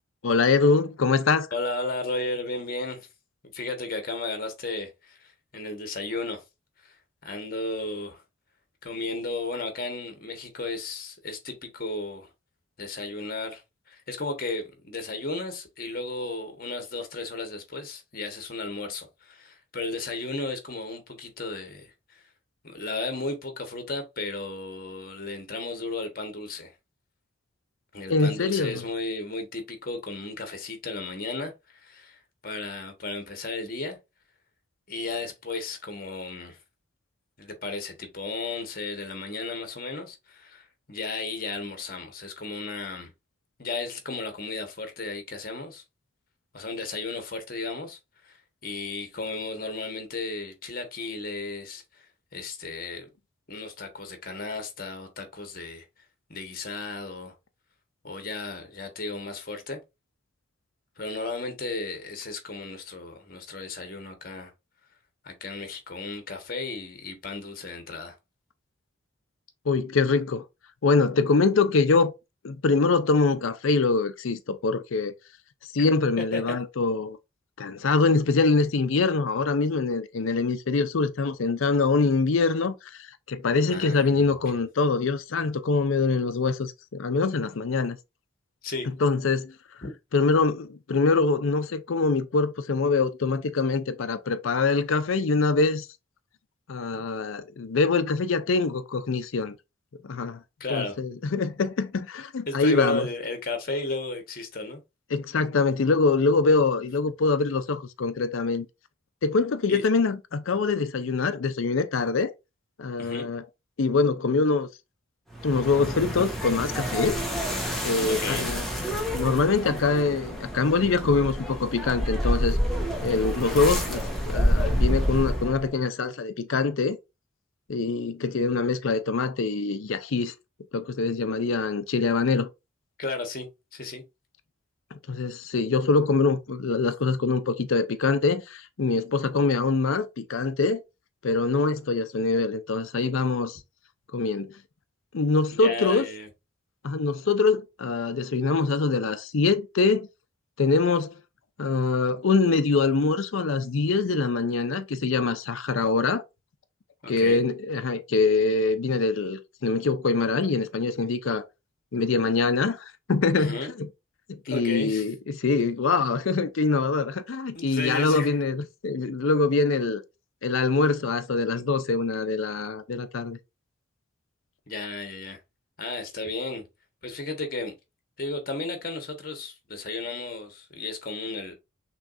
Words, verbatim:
Hola Edu, ¿cómo estás? Hola, hola Roger, bien, bien. Fíjate que acá me agarraste en el desayuno. Ando comiendo, bueno, acá en México es, es típico desayunar. Es como que desayunas y luego unas dos, tres horas después ya haces un almuerzo. Pero el desayuno es como un poquito de, la verdad, muy poca fruta, pero le entramos duro al pan dulce. El ¿En pan dulce es serio? muy, muy típico con un cafecito en la mañana para, para empezar el día. Y ya después, como, ¿qué te parece? Tipo once de la mañana más o menos, ya ahí ya almorzamos. Es como una, ya es como la comida fuerte ahí que hacemos. O sea, un desayuno fuerte, digamos. Y comemos normalmente chilaquiles, este, unos tacos de canasta o tacos de, de guisado, o ya, ya te digo más fuerte. Pero normalmente ese es como nuestro, nuestro desayuno acá acá en México, un café y, y pan dulce de entrada. Uy, qué rico. Bueno, te comento que yo primero tomo un café y luego existo, porque siempre me levanto cansado, en especial en este invierno. Ahora mismo en el, en el hemisferio sur estamos entrando a un invierno que parece que está Ah, viniendo ok. con todo. Dios santo, cómo me duelen los huesos, al menos en las mañanas. Sí. Entonces, primero, primero no sé cómo mi cuerpo se mueve automáticamente para preparar el café y una vez ah, bebo el café, ya tengo cognición. Ajá, Claro. entonces, Es ahí primero el, vamos. el café y luego existo, ¿no? Exactamente. Y luego, luego veo, y luego puedo abrir los ojos concretamente. Te cuento que yo Y, también ac- acabo de desayunar, desayuné tarde, ujú, ah, y bueno, comí unos, unos huevos fritos con más café. Eh, a- ok. Normalmente acá, eh, acá en Bolivia comemos un poco picante, entonces el- los huevos ah, vienen con una, con una pequeña salsa de picante y que tiene una mezcla de tomate y ajís, lo que ustedes llamarían chile habanero. Claro, sí, sí, sí. Entonces, sí, yo suelo comer un- la- las cosas con un poquito de picante. Mi esposa come aún más picante, pero no estoy a su nivel. Entonces, ahí vamos comiendo. Ya, Nosotros, eh, ah, nosotros ah, desayunamos a eso de las siete. Tenemos ah, un medio almuerzo a las diez de la mañana que se llama Sahara Hora, ok. que, ajá, que viene del, si no me equivoco, Aymara, y en español significa media mañana. Ujú, ok. Y sí, wow, qué innovador. Y ya Sí, sí, luego sí. viene el, luego viene el, el almuerzo hasta de las doce una de la, de la tarde. Ya, ya, ya. Ah, está bien. Pues fíjate que, te digo, también acá nosotros desayunamos y es común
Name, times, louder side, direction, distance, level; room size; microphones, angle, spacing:
voice 1, 0.2-1.5 28.1-28.8 69.7-70.4 70.8-72.1 72.4-75.1 75.7-77.2 77.6-88.0 89.0-89.5 90.1-95.9 96.7-99.5 100.0-100.4 100.7-103.1 105.1-108.7 109.2-112.3 112.8-113.4 113.8-114.7 115.4-117.2 117.8-118.6 119.1-122.6 123.0-127.0 127.7-130.3 130.7-132.5 134.9-140.8 141.2-143.6 144.1-144.5 145.1-146.0 146.8-150.1 150.6-151.1 151.6-156.2 157.1-161.4 161.9-163.9 164.3-170.0 170.4-173.4, left 4 dB, 85° left, 0.5 m, -24 dB
voice 2, 1.5-3.1 3.5-6.4 6.8-6.9 7.2-8.2 8.8-12.3 12.8-13.6 13.9-22.2 22.6-26.7 27.9-34.0 34.9-36.6 37.4-43.1 43.6-45.8 46.5-52.0 52.3-53.1 53.5-55.9 56.3-57.3 58.0-59.8 61.0-64.5 65.2-68.2 76.2-76.5 83.7-84.3 88.6-88.9 89.8-89.9 100.6-101.0 102.5-104.8 109.7-109.8 113.0-113.3 118.1-118.5 133.0-134.0 145.5-146.3 157.0-157.4 163.3-163.7 164.4-165.0 167.5-168.3 174.7-175.4 175.8-176.6 177.0-177.7 178.2-181.5, left 3 dB, 45° left, 1.2 m, -34 dB
sound 1, 115.3-125.7, equal, ahead, 1.0 m, -28 dB
6.1 x 3.2 x 2.5 m
head